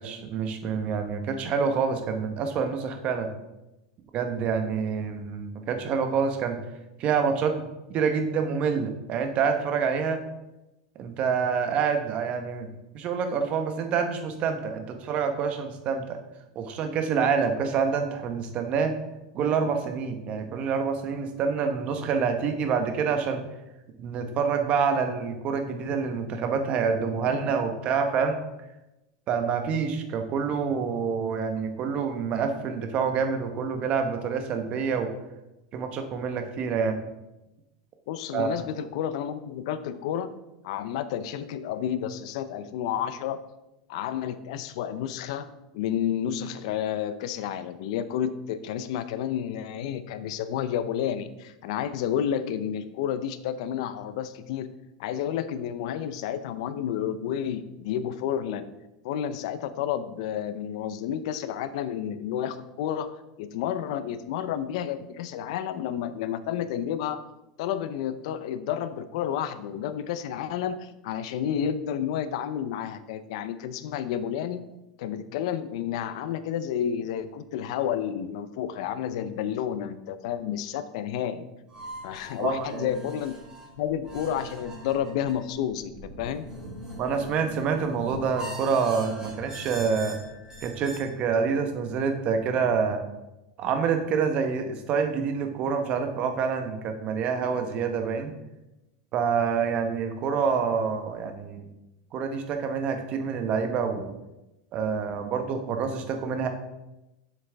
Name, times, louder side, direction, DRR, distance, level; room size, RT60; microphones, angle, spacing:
voice 1, 0.0-3.3 4.1-6.6 7.0-7.6 7.9-10.2 11.0-12.7 12.9-16.2 16.5-18.9 19.3-23.4 24.0-28.4 29.3-35.1 35.7-37.0 38.3-38.5 82.4-82.9 87.0-90.2 90.6-93.0 93.6-98.3 99.1-101.7 102.1-104.1 104.7-106.5, right 6 dB, 35° right, 6 dB, 0.9 m, -27 dB
voice 2, 38.1-40.3 40.6-43.4 43.9-45.5 45.7-54.7 55.0-58.7 59.0-63.1 63.4-67.3 67.6-74.6 75.0-81.4 82.0-83.4 83.8-86.4, left 9 dB, 65° left, 13 dB, 0.6 m, -30 dB
sound 1, 81.7-91.0, right 1 dB, 20° right, 2.7 m, -42 dB
7.3 x 6.7 x 3.4 m, 0.96 s
supercardioid pair, 150°, 4 cm